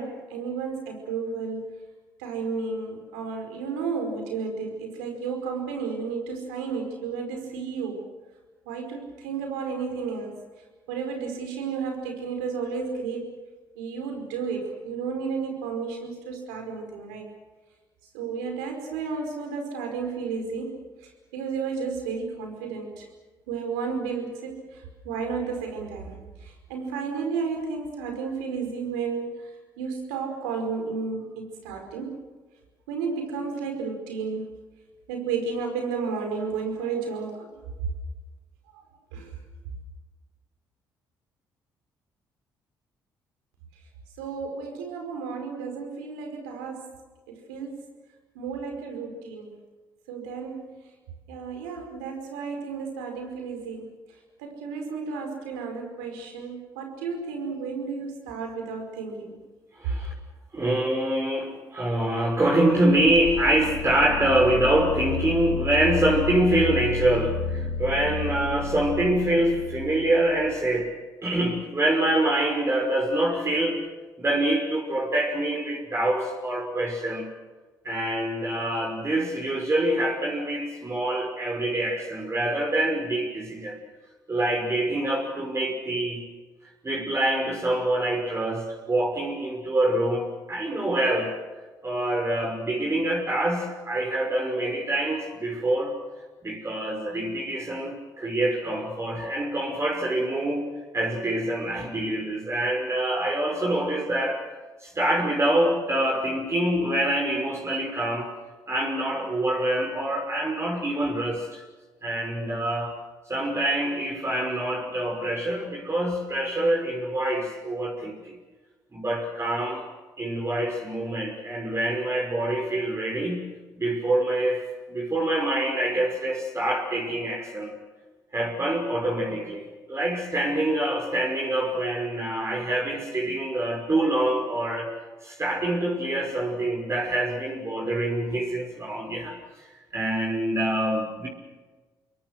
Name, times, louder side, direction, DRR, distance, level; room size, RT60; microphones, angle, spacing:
voice 1, 0.0-1.7 2.2-8.0 8.7-10.3 10.9-13.3 13.8-17.3 18.1-23.1 23.5-29.5 29.8-32.1 32.9-34.4 35.1-37.6 38.7-38.8 39.1-39.3 44.2-46.9 47.3-47.8 48.4-49.6 50.1-50.8 51.3-53.9 54.4-59.4, right 5 dB, 90° right, 3 dB, 5.2 m, -32 dB
voice 2, 59.8-60.1 60.5-70.9 71.2-73.9 74.2-77.3 77.8-83.8 84.3-86.2 86.8-91.4 91.8-96.0 96.4-104.4 104.8-108.3 108.7-111.6 112.0-112.9 113.3-118.4 118.9-119.9 120.2-123.5 123.8-127.7 128.3-134.9 135.2-139.7 139.9-141.3, right 1 dB, 30° right, -1 dB, 6.0 m, -25 dB
sound 1, 62.9-70.6, left 5 dB, 75° left, 3.2 m, -32 dB
28.5 x 22.5 x 6.4 m, 1.3 s
hypercardioid pair, 55°, 9 cm